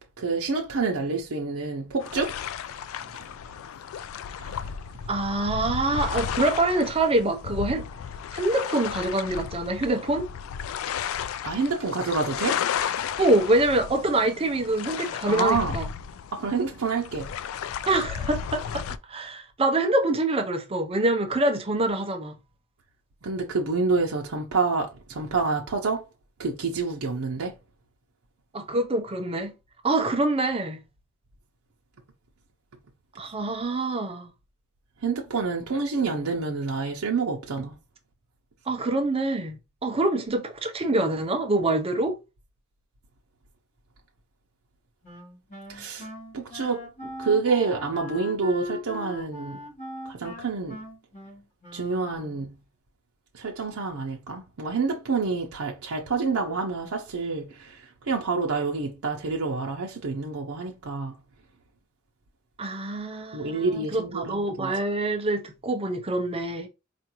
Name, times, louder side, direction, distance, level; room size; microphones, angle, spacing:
voice 1, 0.2-2.4 2.7-3.1 4.4-4.7 11.4-12.6 15.3-15.8 16.3-17.3 23.2-26.0 26.4-27.6 35.0-37.8 45.7-46.1 46.3-46.8 47.2-49.6 50.1-50.8 51.7-52.5 53.3-61.1 63.3-64.7, right 4 dB, 90° right, 0.6 m, -28 dB
sound 1, 2.0-19.0, left 8 dB, 70° left, 0.3 m, -34 dB
voice 2, 5.1-7.8 8.3-10.3 13.2-15.9 17.9-18.8 19.1-22.4 28.5-29.5 29.8-30.8 33.2-34.3 38.7-42.1 62.6-66.7, right 2 dB, 25° right, 0.5 m, -25 dB
Wind instrument woodwind instrument, 45.0-52.5, left 1 dB, 35° left, 1.4 m, -39 dB
4.4 x 2.5 x 2.9 m
head